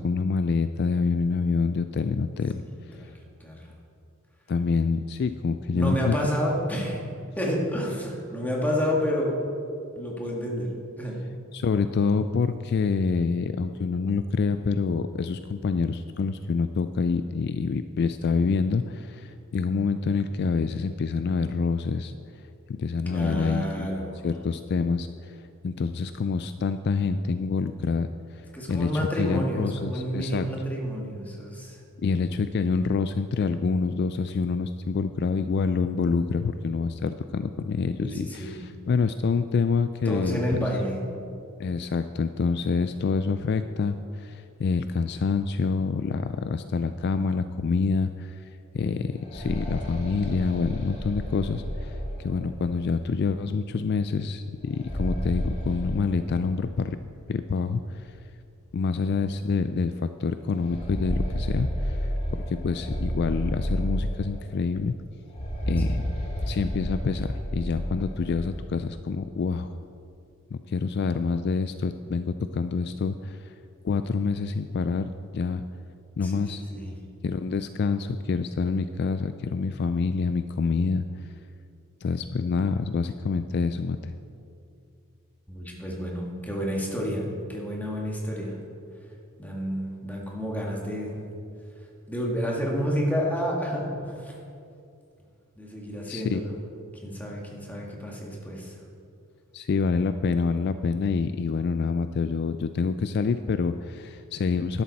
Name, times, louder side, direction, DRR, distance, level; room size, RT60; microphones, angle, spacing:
voice 1, 0.0-2.6 4.5-6.2 11.5-22.1 22.7-25.4 25.6-28.4 28.7-30.5 32.0-40.7 41.6-48.5 48.7-57.0 57.3-58.0 58.7-64.9 65.7-66.0 66.5-69.7 70.5-73.5 73.8-75.6 76.2-76.6 77.2-81.0 82.0-84.1 96.1-96.4 99.5-104.8, left 4 dB, 50° left, 10 dB, 0.3 m, -27 dB
voice 2, 2.6-3.1 3.4-3.7 5.7-7.0 7.4-9.4 10.0-10.7 11.0-11.2 23.1-24.3 28.5-31.8 38.0-38.5 40.1-41.0 48.8-49.0 65.8-66.0 76.2-76.4 76.7-77.0 85.5-88.6 89.4-91.2 92.1-94.4 95.6-96.6 97.0-98.7, equal, 10° left, -2 dB, 1.8 m, -30 dB
sound 1, 49.0-52.8 54.6-56.8 57.1-57.2 58.1-58.2 58.6-58.8 60.4-64.6 65.2-68.6, equal, 30° left, 2.1 m, -31 dB
12.0 x 11.0 x 4.2 m, 2.5 s
head